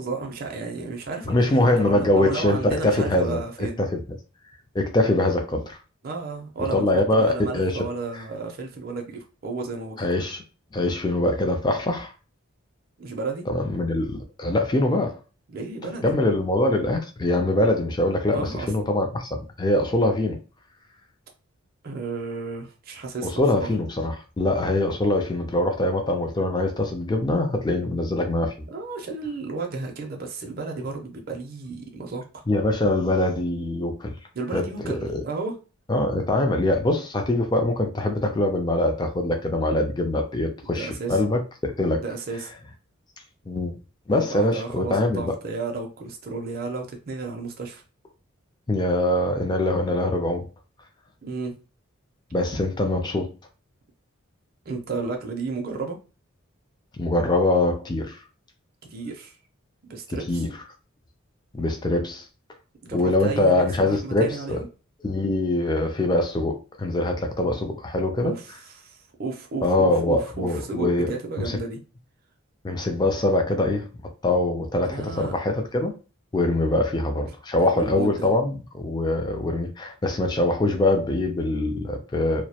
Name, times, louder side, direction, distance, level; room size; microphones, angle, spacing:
voice 1, 0.0-3.8 6.0-10.1 13.0-13.5 15.5-16.1 18.3-18.7 21.8-23.7 28.7-32.2 34.3-35.6 40.6-41.2 42.0-42.5 44.1-47.8 51.2-51.6 54.7-56.0 58.9-59.3 59.8-60.4 62.8-64.7 68.2-71.8 74.8-75.4 77.6-78.3, right 4 dB, 45° right, 0.5 m, -33 dB
voice 2, 1.2-4.0 4.7-5.8 6.6-7.8 10.0-10.4 10.7-12.1 13.5-15.2 16.0-20.4 23.2-28.5 32.5-34.1 34.5-35.2 35.9-42.0 43.5-43.8 44.1-45.3 48.7-50.5 52.3-53.3 57.0-58.2 60.3-60.5 61.5-62.2 62.9-64.6 65.0-68.4 69.6-71.1 71.4-71.6 72.6-73.9 74.2-75.9 76.3-82.4, left 1 dB, 20° left, 0.3 m, -23 dB
2.2 x 2.1 x 2.7 m
head